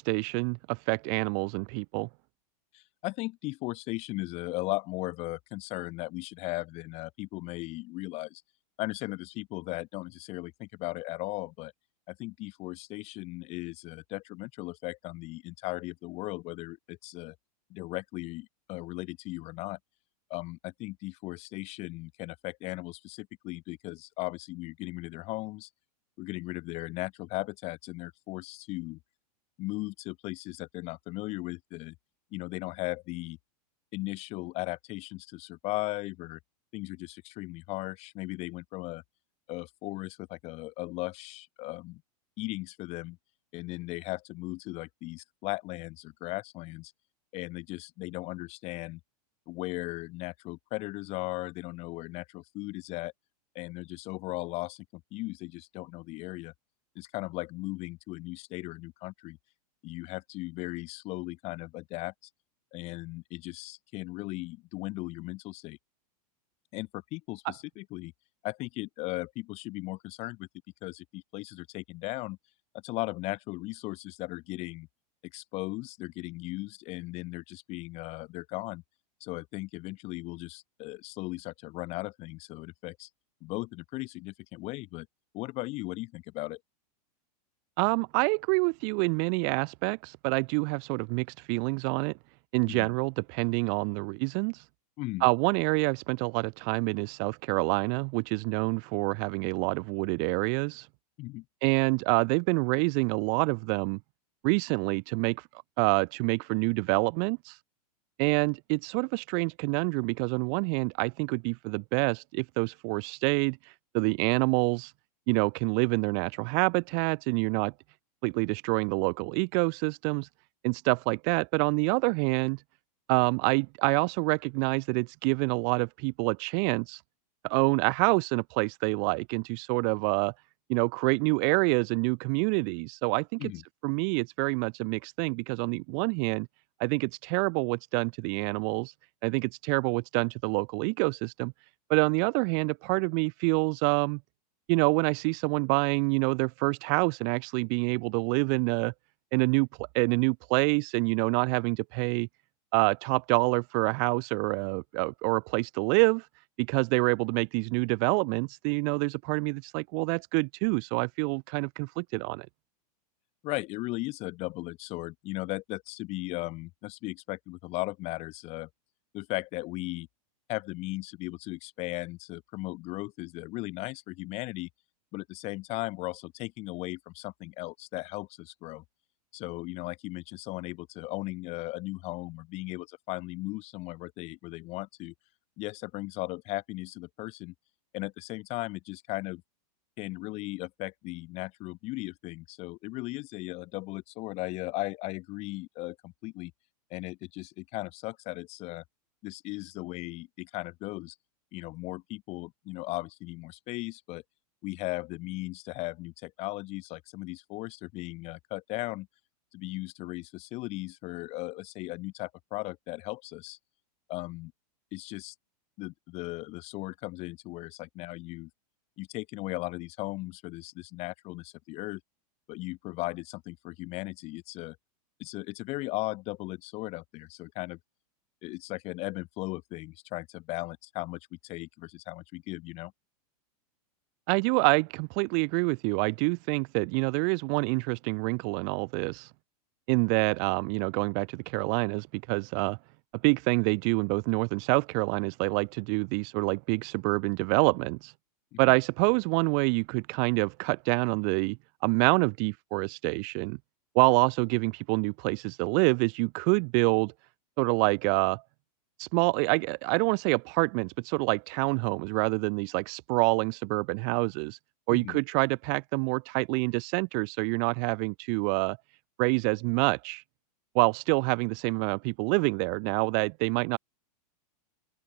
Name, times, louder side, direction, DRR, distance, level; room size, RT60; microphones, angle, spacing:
voice 1, 0.0-2.1 87.8-92.1 92.5-94.6 95.2-100.9 101.6-104.0 104.4-105.4 105.8-107.6 108.2-113.6 113.9-114.9 115.3-117.7 118.2-120.3 120.6-122.6 123.1-127.0 127.4-130.3 130.7-133.5 133.8-136.5 136.8-138.9 139.2-141.5 141.9-144.2 144.7-148.9 149.3-149.7 149.9-152.3 152.7-156.3 156.6-162.5 234.3-239.3 239.9-242.8 243.2-248.1 248.6-251.6 251.8-253.6 253.9-257.1 257.6-258.4 259.0-264.6 264.9-268.8 269.2-270.2 270.7-273.8, right 40 dB or more, 35° right, 0.6 m, -27 dB
voice 2, 2.7-8.4 8.8-11.7 12.1-17.4 17.7-19.8 20.3-25.7 26.2-29.0 29.6-32.0 32.3-33.4 33.9-36.4 36.7-39.0 39.5-42.0 42.4-43.2 43.5-46.9 47.3-49.0 49.5-53.1 53.6-56.5 57.0-59.4 59.8-62.1 62.7-65.8 66.7-68.1 68.4-70.5 70.8-72.4 72.7-74.9 75.3-78.8 79.2-83.1 83.4-85.1 85.3-86.6 92.7-92.9 95.0-95.3 101.2-101.4 133.4-133.6 163.4-168.7 169.1-170.1 170.5-174.7 175.1-178.8 179.3-185.1 185.6-187.5 187.9-189.4 190.0-196.5 196.9-198.8 199.2-201.2 201.5-204.2 204.6-209.1 209.5-213.6 214.1-214.5 214.9-215.3 215.8-218.5 219.0-222.0 222.5-224.8 225.2-227.8 228.4-232.9 248.5-248.7 264.9-265.2, left 21 dB, 30° left, 1.7 m, -37 dB
open air
supercardioid pair, 155°, 21 cm